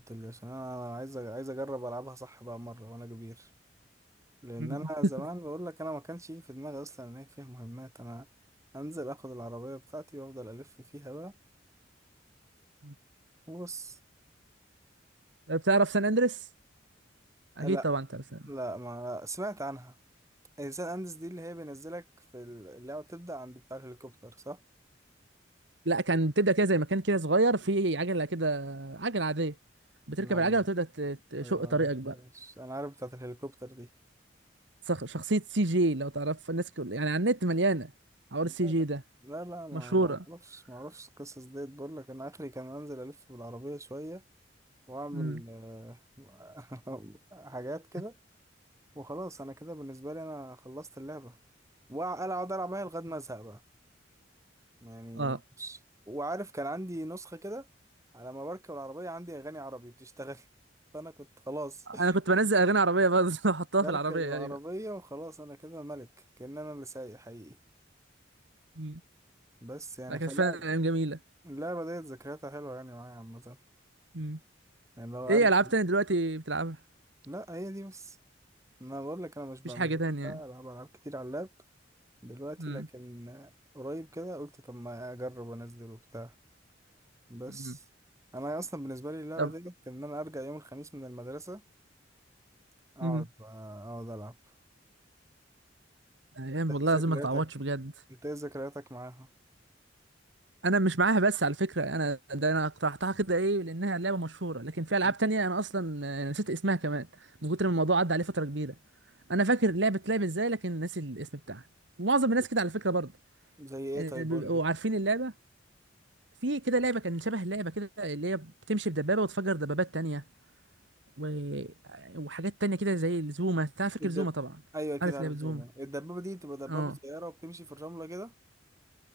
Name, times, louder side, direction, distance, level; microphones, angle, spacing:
voice 1, 0.0-3.5 4.4-8.3 8.7-11.3 13.5-14.0 17.6-17.8 18.5-19.9 20.6-22.0 22.3-24.6 30.2-30.6 31.4-33.9 38.4-38.8 39.2-44.2 44.9-48.2 48.9-51.4 51.9-53.6 54.8-55.8 56.1-57.7 58.1-60.4 60.9-62.2 63.8-66.1 66.4-67.6 69.6-70.6 71.4-73.6 75.0-75.5 77.2-78.2 78.8-81.5 82.2-86.3 87.3-87.8 88.3-91.6 92.9-94.4 96.8-97.4 98.2-99.3 105.0-105.1 113.6-114.6 124.0-124.3 124.7-128.3, right 1 dB, 15° right, 3.3 m, -40 dB
voice 2, 15.5-16.4 17.6-18.0 18.3-18.4 25.9-29.5 30.1-32.2 34.9-37.9 38.3-39.0 39.7-40.3 45.1-45.4 55.1-55.4 62.0-64.5 68.8-69.0 70.1-71.2 74.1-74.4 75.3-76.8 79.8-80.4 82.6-82.9 87.6-87.8 89.4-89.5 93.0-93.3 96.4-97.9 100.6-107.1 107.4-108.7 109.3-111.6 112.0-113.1 114.0-115.3 116.4-120.2 121.2-124.5 125.0-125.6 126.7-127.0, right 2 dB, 70° right, 2.0 m, -28 dB
head